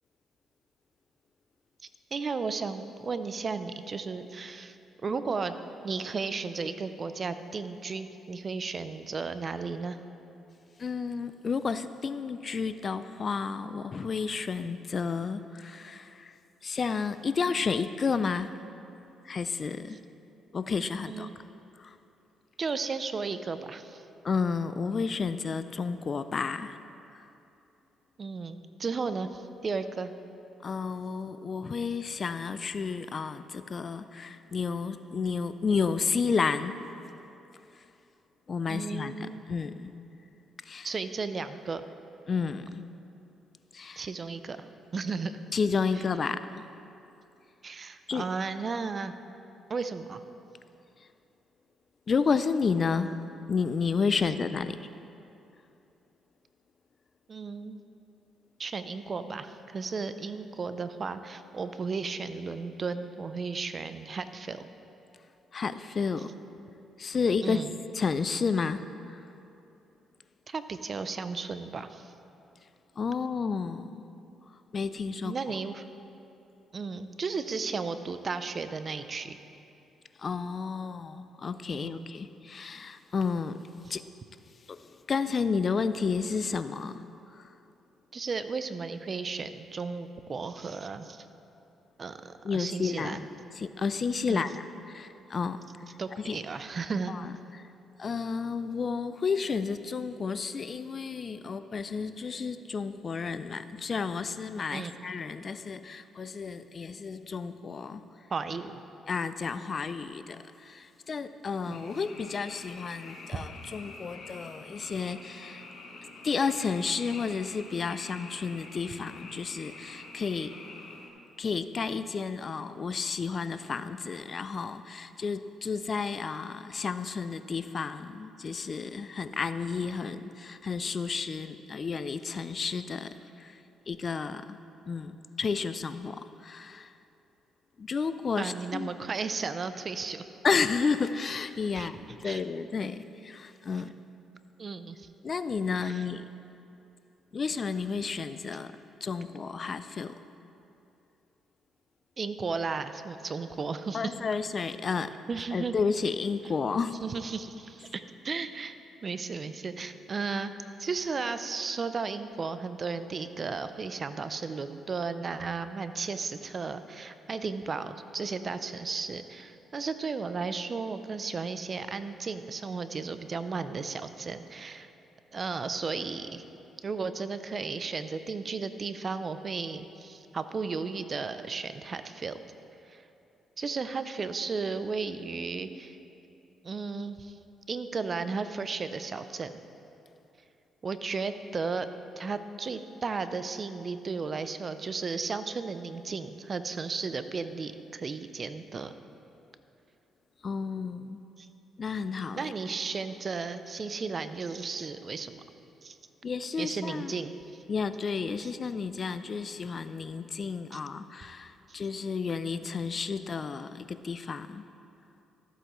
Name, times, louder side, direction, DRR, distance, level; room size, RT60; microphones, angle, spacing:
voice 1, 2.1-4.8 5.0-10.0 21.1-21.3 22.6-24.0 28.2-30.1 38.7-39.4 40.8-41.8 44.0-44.6 44.9-45.4 47.6-49.1 49.7-50.2 57.3-57.8 58.6-64.7 67.4-67.8 70.5-72.1 75.2-75.9 76.7-79.4 81.8-82.1 88.1-91.3 92.0-93.3 94.3-94.4 96.0-97.1 104.7-104.9 108.3-108.8 111.7-111.8 113.3-113.5 138.4-140.2 141.7-141.9 142.2-142.4 144.6-145.1 145.8-146.0 152.2-154.1 155.3-155.7 157.0-158.8 159.0-160.5 160.8-174.9 175.3-176.4 176.8-182.4 182.8-183.0 183.6-186.0 186.6-187.4 187.7-189.5 190.8-191.9 192.2-198.9 201.4-201.5 202.4-205.4 205.8-206.0 206.6-207.3 208.4-208.5 210.7-210.8, right 4 dB, 40° right, 11 dB, 0.5 m, -34 dB
voice 2, 10.8-16.4 16.6-18.6 19.2-20.0 20.5-21.3 21.8-22.0 24.2-26.8 27.1-27.3 30.6-36.8 38.5-39.9 40.6-40.9 42.3-42.8 43.7-44.0 45.5-46.7 48.1-48.2 52.1-53.2 53.5-54.8 65.5-66.4 67.0-67.6 67.9-69.2 73.0-74.0 74.7-75.4 80.2-84.0 84.7-87.4 92.4-93.2 93.5-95.7 96.2-96.4 97.1-97.3 98.0-108.0 109.1-115.6 116.2-120.5 121.4-133.6 133.9-134.6 134.9-136.9 137.8-138.9 140.4-143.9 145.2-146.3 147.3-148.7 149.0-150.2 153.9-155.2 155.5-156.9 200.4-201.2 201.8-202.5 206.2-207.2 207.7-214.6, left 5 dB, 40° left, 12 dB, 0.3 m, -31 dB
Frog, 111.7-121.1, left 3 dB, 65° left, 1.3 m, -47 dB
13.5 x 7.9 x 3.1 m, 2.8 s
cardioid pair, 90°, 0 cm